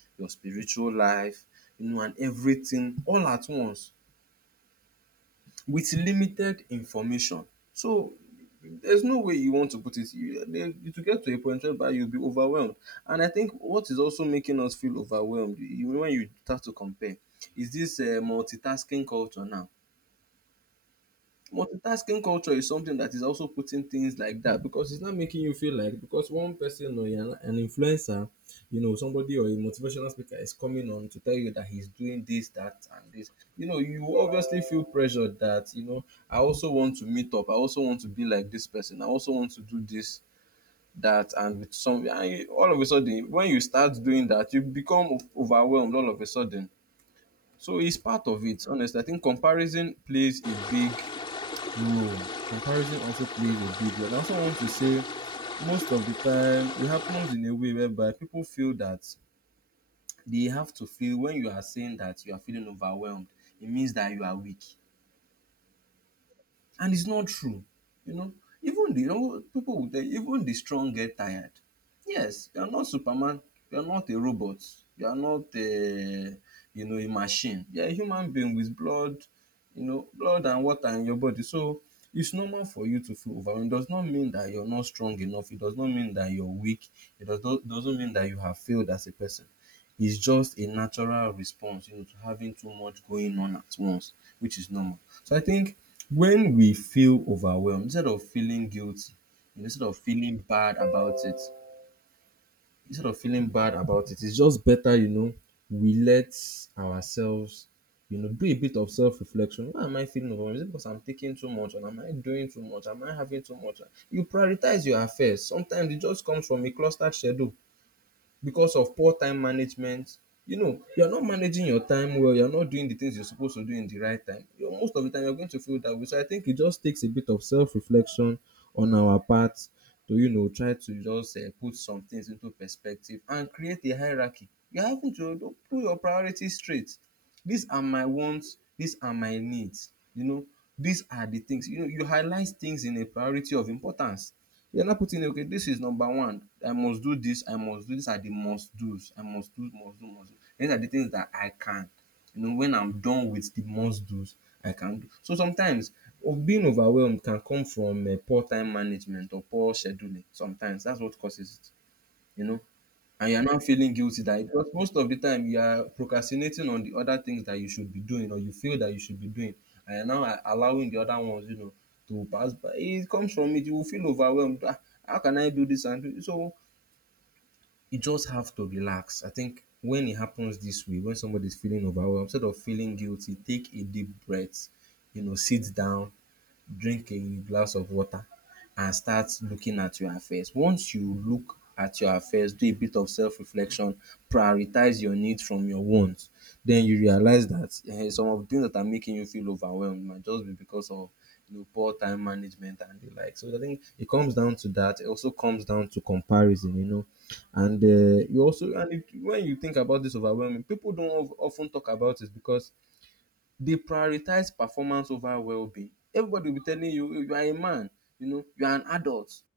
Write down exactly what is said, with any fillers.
your spiritual life, you know, and everything all at once with limited information. So there's no way you want to put it. You, it will get to a point whereby you'll be overwhelmed. And I think what is also making us feel overwhelmed, you, when you start to compare, is this uh, multitasking culture now. Multitasking culture is something that is also putting things like that, because it's not making you feel like, because one person or an, an influencer, you know, somebody or a motivational speaker is coming on to tell you that he's doing this, that, and this. You know, you obviously feel pressured that, you know, I also want to meet up. I also want to be like this person. I also want to do this, that, and with some, and you, all of a sudden, when you start doing that, you become overwhelmed all of a sudden. So it's part of it. Honestly, I think comparison plays a big role. Comparison also plays a big role. I also want to say, most of the time, it happens in a way whereby people feel that they have to feel, when you are saying that you are feeling overwhelmed, it means that you are weak. And it's not true. You know, even the, you know, people will tell you, even the strong get tired. Yes, you are not Superman. You are not a robot. You are not a, you know, a machine. You are a human being with blood, you know, blood and water in your body. So it's normal for you to feel overwhelmed. It does not mean that you're not strong enough. It does not mean that you're weak. It does not doesn't mean that you have failed as a person. It's just a natural response, you know, to having too much going on at once, which is normal. So I think when we feel overwhelmed, instead of feeling guilty, instead of feeling bad about it, instead of feeling bad about it, it's just better, you know, we let ourselves, you know, do a bit of self-reflection. Why am I feeling overwhelmed? Is it because I'm taking too much, or am I doing too much? Am I having too much? You prioritize your affairs. Sometimes it just comes from a clustered schedule because of poor time management. You know, you're not managing your time well, you're not doing the things you're supposed to do in the right time. You know, most of the time you're going to feel that way. So I think it just takes a bit of self-reflection on our part to, you know, try to just uh, put some things into perspective and create a hierarchy. You're having to do put your priorities straight. These are my wants, these are my needs. You know, these are the things. You know, you highlight things in a priority of importance. You're not putting, okay, this is number one. I must do this, I must do this are the must do's. I must do, must do, must do. These are the things that I can. You know, when I'm done with the must do's, I can do. So sometimes of being overwhelmed can come from uh, poor time management or poor scheduling. Sometimes that's what causes it. You know, and you're now feeling guilty that, because most of the time you are procrastinating on the other things that you should be doing, or you feel that you should be doing, and you're now uh, allowing the other ones, you know, to pass by. It comes from it. You will feel overwhelmed. Ah, how can I do this and do this? So you just have to relax. I think when it happens this way, when somebody is feeling overwhelmed, instead of feeling guilty, take a deep breath, you know, sit down, drink a glass of water, and start looking at your affairs. Once you look at your affairs, do a bit of self-reflection, prioritize your needs from your wants, then you realize that eh, some of the things that are making you feel overwhelmed might just be because of, you know, poor time management and the like. So I think it comes down to that. It also comes down to comparison, you know, and uh, you also, and if, when you think about this overwhelming, people don't of- often talk about it because they prioritize performance over well-being. Everybody will be telling you, you are a man, you know, you are an adult.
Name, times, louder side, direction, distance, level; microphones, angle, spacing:
voice 1, 0.2-1.4 1.8-3.9 5.7-7.4 7.8-8.2 8.6-17.2 17.6-19.7 21.5-28.3 28.7-33.3 33.6-36.0 36.3-40.2 40.9-46.7 47.6-51.1 51.7-55.1 55.6-59.1 60.3-63.3 63.6-64.7 66.8-67.6 68.1-68.3 68.6-71.5 72.1-73.4 73.7-76.4 76.7-79.2 79.7-81.8 82.1-86.8 87.2-89.4 90.0-94.1 94.4-95.7 96.1-99.1 99.6-101.9 102.9-105.4 105.7-107.6 108.1-117.5 118.4-120.1 120.5-128.4 128.7-129.7 130.1-134.3 134.7-137.0 137.4-139.9 140.1-140.5 140.8-144.3 144.7-150.3 150.6-151.9 152.3-154.3 154.6-155.9 156.2-161.6 162.4-162.6 163.2-169.5 169.9-171.7 172.1-174.8 175.1-176.5 177.9-184.7 185.1-186.1 186.7-188.2 188.5-201.1 201.5-212.7 213.6-215.9 216.1-217.9 218.2-219.4, right 2 dB, 40° right, 1.1 m, -28 dB
sound 1, 50.4-57.3, left 3 dB, 25° left, 2.6 m, -36 dB
head